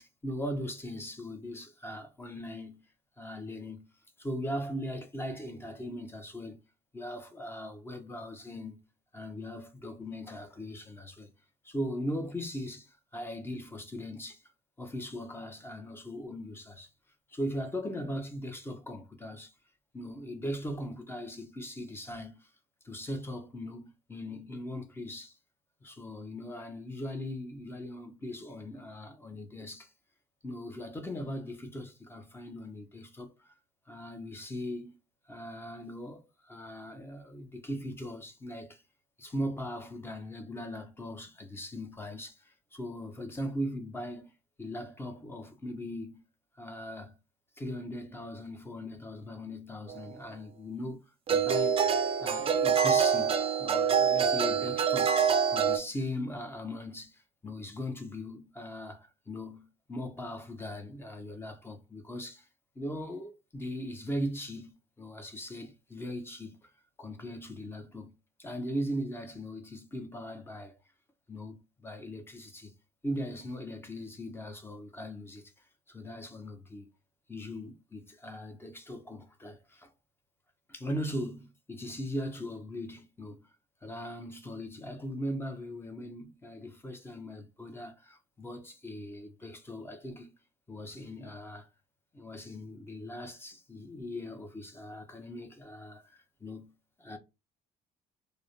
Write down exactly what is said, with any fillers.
you know, all those things. So this uh, online uh, learning. So we have light, light entertainment as well. We have uh, web browsing and we have document uh, creation as well. So you know, P Cs are ideal for students, office workers, and also home users. So if you are talking about desktop computers, you know, a desktop computer is a P C designed to set up, you know, in, in one place. So you know, and usually usually on place on uh, on a desk. You know, if you are talking about the features you can find on a desktop, uh, we see, uh, you know, uh, the key features like it's more powerful than regular laptops at the same price. So, for example, if you buy a laptop of maybe uh, three hundred thousand, four hundred thousand, five hundred thousand, and you know, you buy uh, a P C, uh, let's say a desktop for the same uh, amount, you know, it's going to be, uh, you know, more powerful than uh, your laptop because you know the it's very cheap. You know, as you said, it's very cheap compared to the laptop. And the reason is that you know it is being powered by you know by electricity. If there is no electricity, that's all you can't use it. So that's one of the issue with uh, desktop computer. And also, it is easier to upgrade, you know, RAM storage. I could remember very well when uh, the first time my brother bought a desktop. I think it was in uh, it was in the last year of his uh, academic, uh, you know,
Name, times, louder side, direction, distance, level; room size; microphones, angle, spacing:
voice 1, 0.0-2.8 3.2-3.9 4.2-6.6 6.9-8.8 9.1-11.3 11.6-14.4 14.8-16.9 17.3-19.5 19.9-22.5 22.8-25.4 25.8-29.9 30.4-33.5 33.9-35.0 35.3-38.8 39.2-44.3 44.6-46.2 46.6-47.2 47.6-51.8 52.2-55.1 55.5-62.5 62.8-66.7 67.0-68.1 68.4-70.8 71.3-72.7 73.0-76.9 77.3-79.9 80.7-83.4 83.8-90.3 90.7-91.7 92.1-97.2, equal, 15° left, 0.7 m, -39 dB
sound 1, 49.9-50.0 51.3-55.8, right 7 dB, 35° right, 0.5 m, -26 dB
2.4 x 2.1 x 2.8 m
cardioid pair, 100°, 16 cm